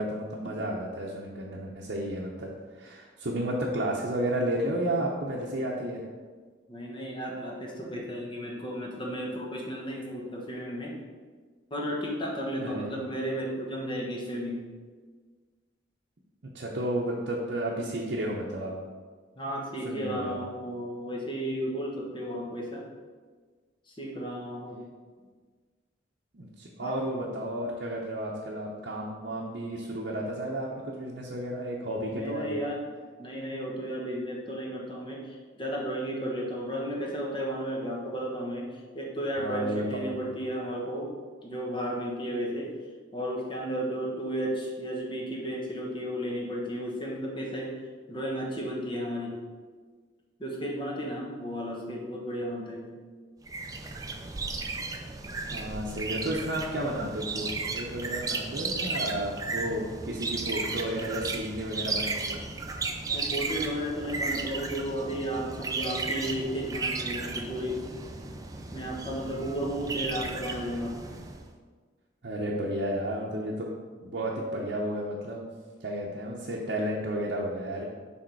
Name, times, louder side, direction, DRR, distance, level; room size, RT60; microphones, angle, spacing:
voice 1, 0.0-6.0 12.6-13.0 16.5-18.8 19.8-20.3 26.3-32.6 39.4-40.4 55.5-62.4 72.2-73.7 74.0-75.5 75.8-77.8, right 1 dB, 60° right, -4 dB, 0.7 m, -32 dB
voice 2, 6.7-11.0 11.7-14.6 19.4-22.8 24.0-24.8 26.8-27.0 32.1-32.8 33.2-41.1 41.4-42.7 43.1-47.8 48.1-49.4 50.4-52.9 63.1-67.9 68.7-71.0, equal, 30° left, -2 dB, 1.1 m, -33 dB
sound 1, 53.5-71.5, right 3 dB, 20° right, 0.4 m, -34 dB
6.4 x 3.6 x 4.6 m, 1.5 s
head